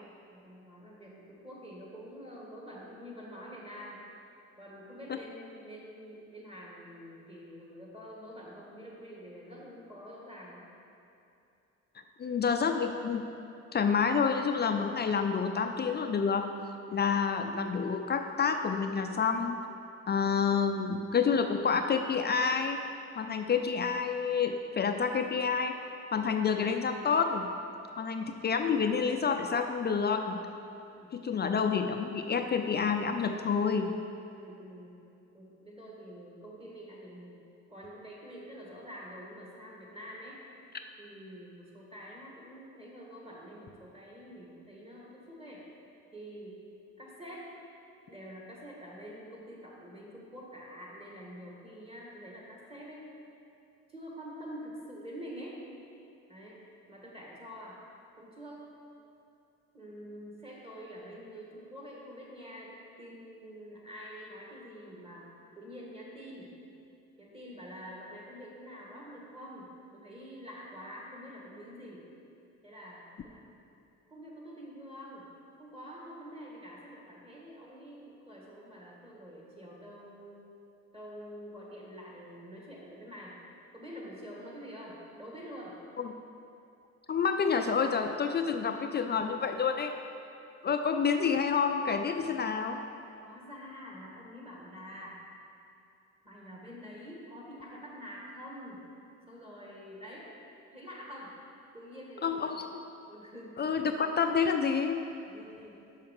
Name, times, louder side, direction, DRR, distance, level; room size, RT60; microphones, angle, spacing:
voice 1, 0.3-4.0 4.6-10.7 31.0-31.1 34.4-35.0 35.3-37.4 37.7-40.5 41.0-45.6 46.1-46.6 47.0-47.5 48.1-53.1 53.9-55.6 56.3-56.6 56.9-57.8 58.2-58.6 59.7-62.7 63.0-65.3 65.5-66.5 67.2-72.1 72.6-73.5 74.1-75.2 75.6-80.4 80.9-83.4 83.7-85.8 93.2-95.2 96.2-98.8 99.3-100.3 100.7-101.3 101.7-102.6 103.1-103.6 105.3-105.8, equal, 20° right, -3 dB, 1.9 m, -47 dB
voice 2, 12.2-13.2 13.7-16.5 16.9-19.6 20.1-22.8 23.2-25.7 26.1-27.5 28.0-30.4 31.1-33.9 86.0-86.1 87.1-89.9 90.6-92.8 102.2-102.7 103.6-105.0, left 6 dB, 35° left, 6 dB, 0.4 m, -28 dB
6.4 x 5.6 x 5.3 m, 2.6 s
cardioid pair, 90°, 30 cm